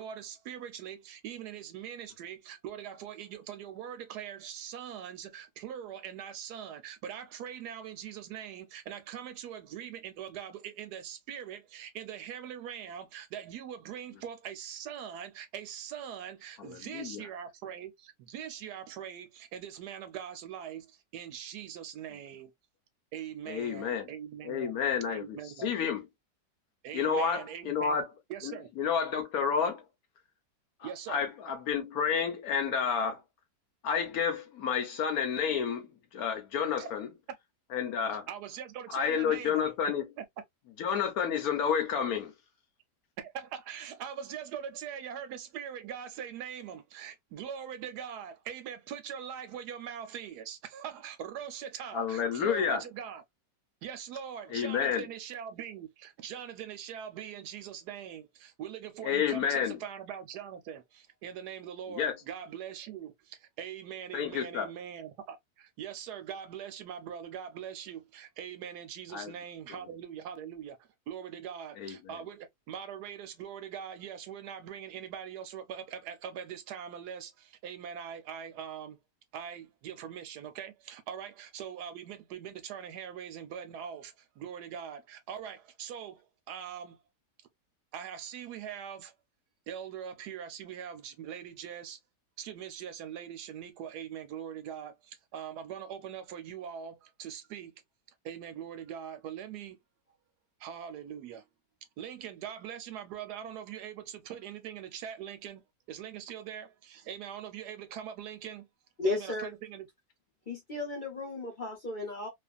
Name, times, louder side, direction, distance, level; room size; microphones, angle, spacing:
voice 1, 0.0-22.5 23.1-24.7 25.1-25.7 26.8-28.0 28.3-28.7 30.8-31.3 36.8-36.9 38.3-39.7 40.2-40.3 43.2-53.2 53.8-79.0 79.3-87.0 87.9-89.1 89.7-92.0 92.4-97.7 98.2-99.8 100.6-101.5 102.0-105.6 105.9-108.7 109.0-109.9, right 9 dB, 75° right, 1.1 m, -42 dB
voice 2, 16.6-17.2 23.5-24.1 24.4-26.1 26.9-28.0 28.4-29.8 30.8-33.2 33.8-37.1 37.7-38.3 38.9-40.0 40.8-42.3 51.9-52.8 54.5-55.1 59.0-59.8 61.9-62.1 64.1-64.7 69.1-69.3 69.7-69.8 71.8-72.1, left 7 dB, 65° left, 1.1 m, -30 dB
voice 3, 109.0-109.5 110.5-112.3, left 2 dB, 45° left, 0.7 m, -34 dB
2.8 x 2.4 x 2.3 m
omnidirectional pair, 1.8 m